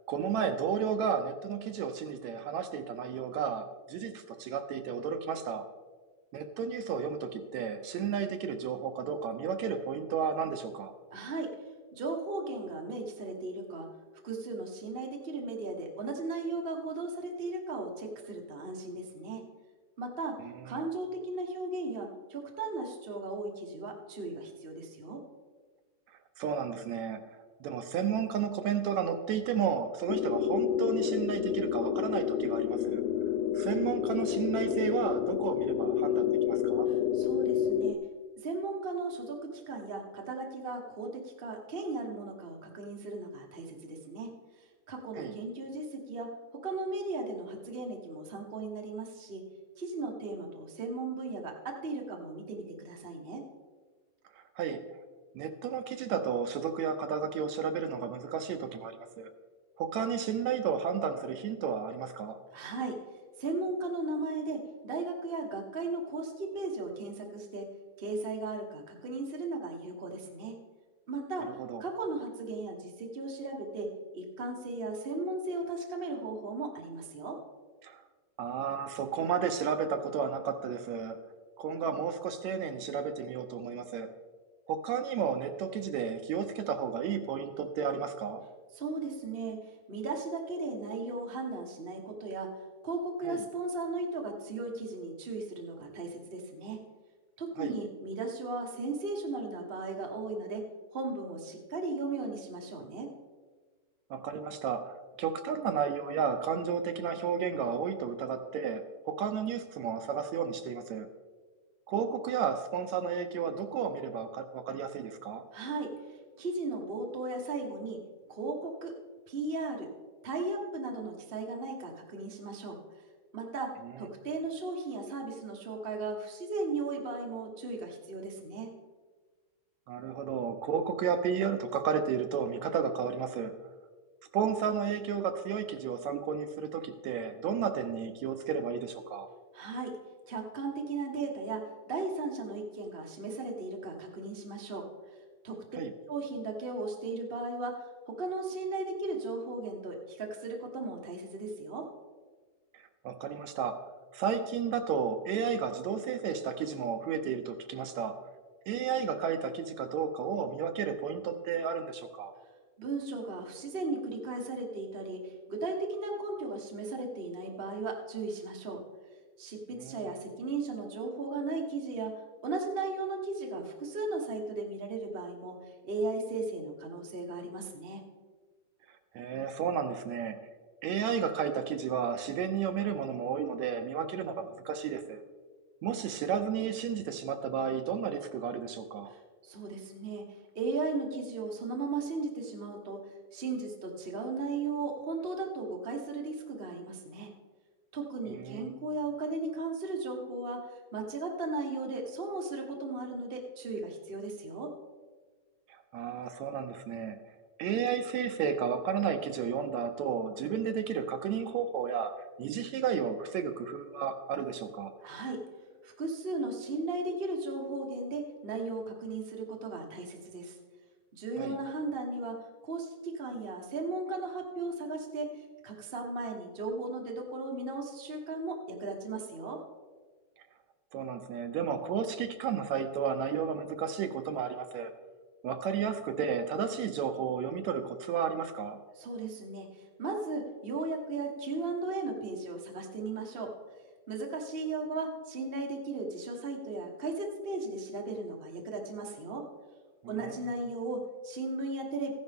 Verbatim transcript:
この前、同僚がネットの記事を信じて話していた内容が事実と違っていて驚きました。ネットニュースを読むときって信頼できる情報かどうか見分けるポイントは何でしょうか？はい。情報源が明記されているか、複数の信頼できるメディアで同じ内容が報道されているかをチェックすると安心ですね。また、うーん、感情的な表現や極端な主張が多い記事は注意が必要ですよ。そうなんですね。でも専門家のコメントが載っていても、その人が本当に信頼できるかわからない時があります。専門家の信頼性はどこを見れば判断できますか？そうですね。専門家の所属機関や肩書きが公的か権威あるものかを確認するのが大切ですね。過去のはい。研究実績や他のメディアでの発言歴も参考になりますし、記事のテーマと専門分野が合っているかも見てみてくださいね。はい。ネットの記事だと所属や肩書きを調べるのが難しい時もあります。他に信頼度を判断するヒントはありますか？はい。専門家の名前で大学や学会の公式ページを検索して掲載があるか確認するのが有効ですね。また、なるほ過去ど。の発言や実績を調べて一貫性や専門性を確かめる方法もありますよ。ああ、そこまで調べたことはなかったです。今後はもう少し丁寧に調べてみようと思います。他にもネット記事で気をつけた方がいいポイントってありますか？そうですね。見出しだけで内容を判断しないことや、広告やスはい。ポンサーの意図が強い記事に注意するのが大切ですね。特はい。に見出しはセンセーショナルな場合が多いので、本文をしっかり読むようにしましょうね。わかりました。極端な内容や感情的な表現が多いと疑って、他のニュースも探すようにしています。広告やスポンサーの影響はどこを見ればわかわかりやすいですか？はい。記事の冒頭や最後に広告、ピーアール、タイアップなどの記載がないか確認しましょう。また、うん、特定の商品やサービスの紹介が不自然に多い場合も注意が必要ですね。なるほど。広告や ピーアール と書かれていると見方が変わります。スポンサーの影響が強い記事を参考にするときって、どんな点に気をつければいいでしょうか？はい。客観的なデータや第三者の意見が示されているか確認しましょう。特定はい。の商品だけを推している場合は、他の信頼できる情報源と比較することも大切ですよ。わかりました。最近だと エーアイ が自動生成した記事も増えていると聞きました。エーアイ が書いた記事かどうかを見分けるポイントってあるんでしょうか？文章が不自然に繰り返されていたり、具体的な根拠が示されていない場合は注意しましょう。執筆者やうーん、責任者の情報がない記事や、同じ内容の記事が複数のサイトで見られる場合も エーアイ 生成の可能性がありますね。えー、そうなんですね。エーアイ が書いた記事は自然に読めるものも多いので見分けるのが難しいです。もし知らずに信じてしまった場合、どんなリスクがあるでしょうか？そうですね。エーアイ の記事をそのまま信じてしまうと、真実と違う内容を本当だと誤解するリスクがありますね。特うーに健ん、康やお金に関する情報は間違った内容で損をすることもあるので注意が必要ですよ。ああ、そうなんですね。エーアイ 生成かわからない記事を読んだ後、自分でできる確認方法や二次被害を防ぐ工夫はあるでしょうか？はい。複数の信頼できる情報源で内容を確認することが大切です。重要なはい。判断には公式機関や専門家の発表を探して、拡散前に情報の出所を見直す習慣も役立ちますよ。そうなんですね。でも、公式機関のサイトは内容が難しいこともあります。わかりやすくて正しい情報を読み取るコツはありますか？そうですね。まず、要約や キューアンドエー のページを探してみましょう。難しい用語は信頼できる辞書サイトや解説ページで調べるのが役立ちますよ。うー同じん。内容を新聞やテレビ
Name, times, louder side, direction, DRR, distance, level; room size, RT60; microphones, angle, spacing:
voice 1, 0.1-5.6 6.3-10.9 20.4-20.7 26.4-27.2 27.6-33.0 33.5-36.9 45.2-45.4 54.4-54.8 55.4-59.3 59.8-62.4 71.6-71.8 77.8-78.0 78.4-81.2 81.6-84.1 84.7-88.4 93.2-93.4 97.6-97.8 104.1-111.1 111.9-115.4 129.9-133.6 134.3-139.3 145.8-145.9 152.7-153.8 154.1-158.2 158.7-162.3 169.7-170.1 179.1-180.4 180.8-185.2 185.8-189.1 198.3-198.7 205.7-207.2 207.6-212.1 212.4-214.9 221.4-221.6 230.9-234.9 235.4-238.8 250.0-250.5, right 7 dB, 75° right, 8 dB, 1.8 m, -32 dB
voice 2, 11.1-11.5 11.9-13.9 14.2-19.4 20.0-20.4 20.6-25.2 36.9-38.0 38.4-44.3 44.9-49.4 49.8-53.4 62.5-63.0 63.4-67.7 68.0-70.6 71.1-71.5 71.8-73.9 74.1-77.4 88.8-92.6 92.8-96.8 97.4-100.6 100.9-103.1 115.5-115.9 116.4-118.0 118.3-118.9 119.3-119.9 120.2-122.8 123.3-128.7 139.5-140.0 140.3-144.9 145.4-145.6 146.1-151.9 162.8-168.8 169.4-178.0 189.1-190.2 190.5-193.0 193.3-197.3 197.9-204.7 215.0-215.4 215.8-220.6 221.2-222.4 222.6-229.6 239.0-239.7 240.0-243.5 244.1-249.5 250.1-252.1, right 3 dB, 50° right, 1 dB, 0.6 m, -36 dB
sound 1, 30.1-37.9, left 10 dB, 85° left, 1.4 m, -29 dB
15.0 x 10.5 x 3.5 m, 1.4 s
omnidirectional pair, 3.5 m